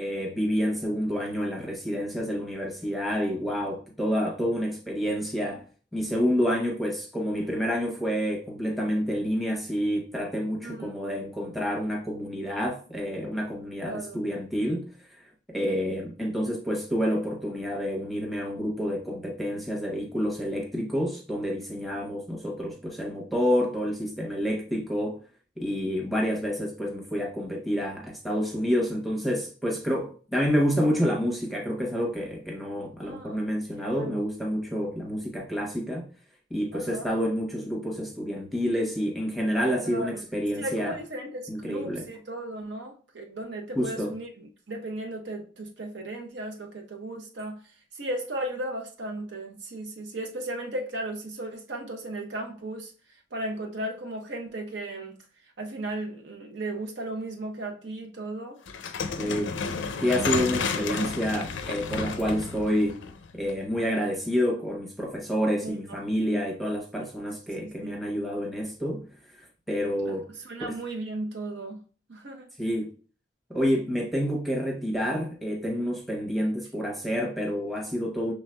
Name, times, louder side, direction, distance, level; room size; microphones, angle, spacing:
voice 1, 0.0-5.6 5.9-14.9 15.5-25.2 25.6-36.1 36.5-41.0 41.5-42.1 43.7-44.1 59.2-59.5 60.0-63.0 63.3-69.1 69.7-70.3 72.6-72.9 73.5-78.3, equal, ahead, 0.9 m, -28 dB
voice 2, 13.9-14.2 33.0-34.3 36.7-37.1 39.8-40.2 40.6-47.6 47.9-52.9 53.3-55.2 55.6-58.6 65.6-65.8 66.1-66.5 67.6-68.0 70.4-71.8 72.1-72.5, right 1 dB, 60° right, 0.8 m, -36 dB
sound 1, 58.7-63.8, left 5 dB, 75° left, 0.5 m, -32 dB
6.4 x 3.4 x 2.2 m
head